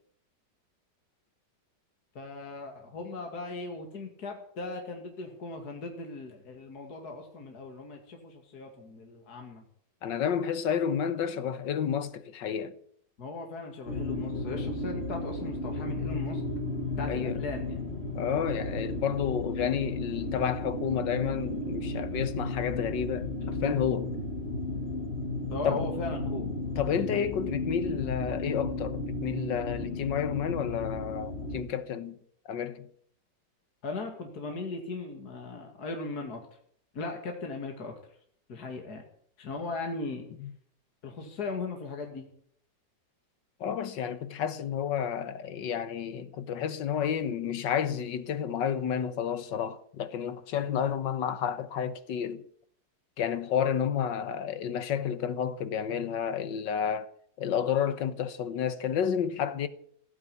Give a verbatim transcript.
فهم بقى ايه، وتيم كاب ده كان ضد الحكومه، كان ضد ال- الموضوع ده اصلا من الاول، ان هم يكشفوا شخصياتهم للعامه. انا دايما بحس ايرون مان ده شبه ايلون ماسك في الحقيقه. ما هو فعلا شبه ايلون ماسك، هي الشخصيه دي بتاعته اصلا مستوحاه من ايلون ماسك بتاعت ايوه. الافلام يعني. اه يعني برضه غني ال- تبع الحكومه دايما، مش بيصنع حاجات غريبه حرفيا هو. فهو هو طب فعلا هو. طب انت ايه كنت بتميل آه، ايه اكتر، بتميل آه، لتيم ايرون مان ولا تيم كابتن امريكا؟ انا كنت بميل لتيم آه، ايرون مان اكتر. لا، كابتن امريكا اكتر في الحقيقه يعني، عشان هو يعني الخصوصيه مهمه في الحاجات دي. اه بس يعني كنت حاسس ان هو، يعني كنت بحس ان هو ايه، مش عايز يتفق مع ايرون مان وخلاص صراحه، لكن انا كنت شايف ان ايرون مان معاه حق في حاجات كتير. يعني بحوار ان هم المشاكل اللي كان هالك بيعملها، ال- الاضرار اللي كانت بتحصل للناس، كان لازم حد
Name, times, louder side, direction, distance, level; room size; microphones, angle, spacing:
voice 1, 2.1-9.6 13.2-16.4 17.0-17.8 25.5-26.5 33.8-36.5 36.9-38.2 38.5-39.0 39.4-40.3 41.0-42.3, left 3 dB, 60° left, 2.6 m, -38 dB
voice 2, 10.0-12.8 17.1-17.5 18.2-24.1 25.6-25.9 26.8-32.2 32.5-32.9 40.4-40.5 43.6-52.4 53.2-57.1 57.4-59.7, left 8 dB, 80° left, 1.8 m, -30 dB
sound 1, 13.9-31.6, left 2 dB, 35° left, 2.2 m, -34 dB
16.5 x 8.9 x 9.8 m
omnidirectional pair, 1.9 m